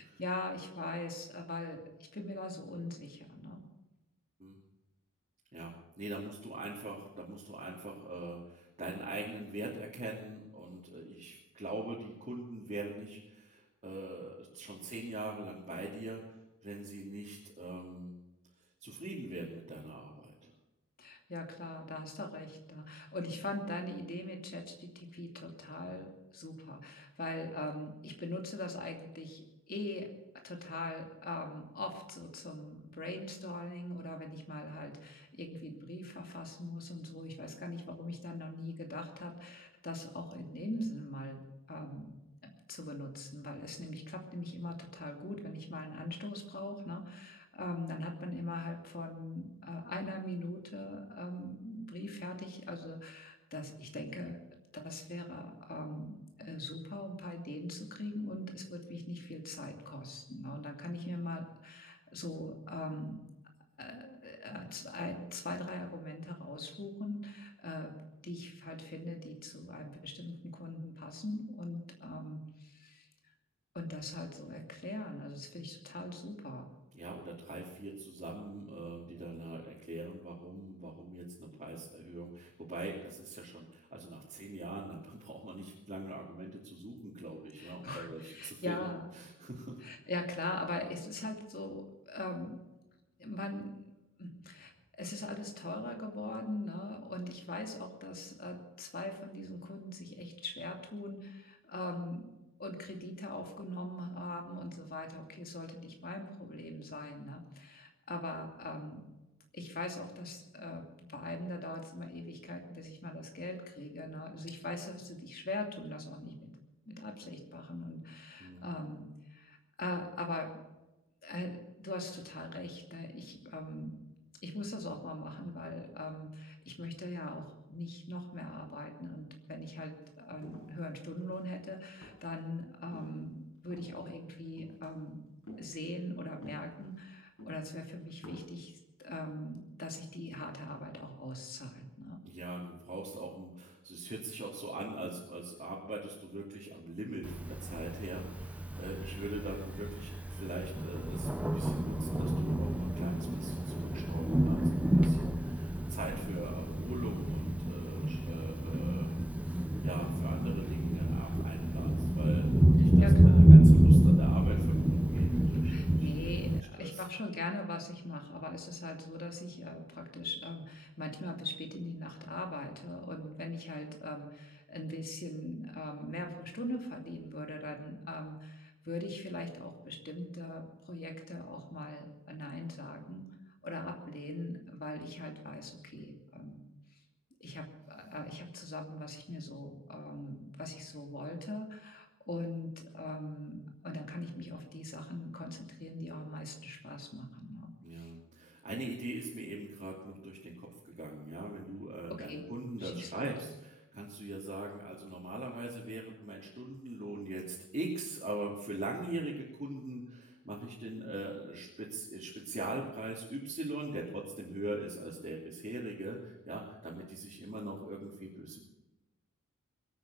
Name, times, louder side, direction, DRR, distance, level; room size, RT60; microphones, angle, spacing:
voice 1, 0.0-1.8 2.1-3.6 21.0-30.1 30.4-41.4 41.7-42.1 42.4-63.2 63.8-67.9 68.2-73.1 73.7-76.6 87.6-89.1 89.8-92.6 93.2-93.8 94.2-94.7 95.0-102.3 102.6-109.0 109.5-116.5 116.9-120.6 121.2-121.6 121.8-124.0 124.4-135.2 135.6-142.2 163.0-163.5 165.5-183.2 183.6-186.6 187.4-198.1 202.2-202.5 202.8-203.4, left 1 dB, 45° left, 4 dB, 2.6 m, -42 dB
voice 2, 5.5-16.2 16.6-18.1 18.8-20.5 76.9-89.8 118.4-118.6 142.2-159.2 159.5-166.1 166.8-167.0 197.8-218.6, right 2 dB, 35° right, -4 dB, 2.9 m, -42 dB
sound 1, 130.0-130.1 130.4-131.5 132.0-132.4 132.9-133.2 133.7-134.0 134.6-134.9 135.4-135.6 136.4-137.0 137.4-137.6 138.1-138.5, equal, 80° left, 6.7 m, -50 dB
Thunder, 147.2-166.6, right 1 dB, 5° right, 0.4 m, -26 dB
22.0 x 9.2 x 6.8 m, 0.99 s
head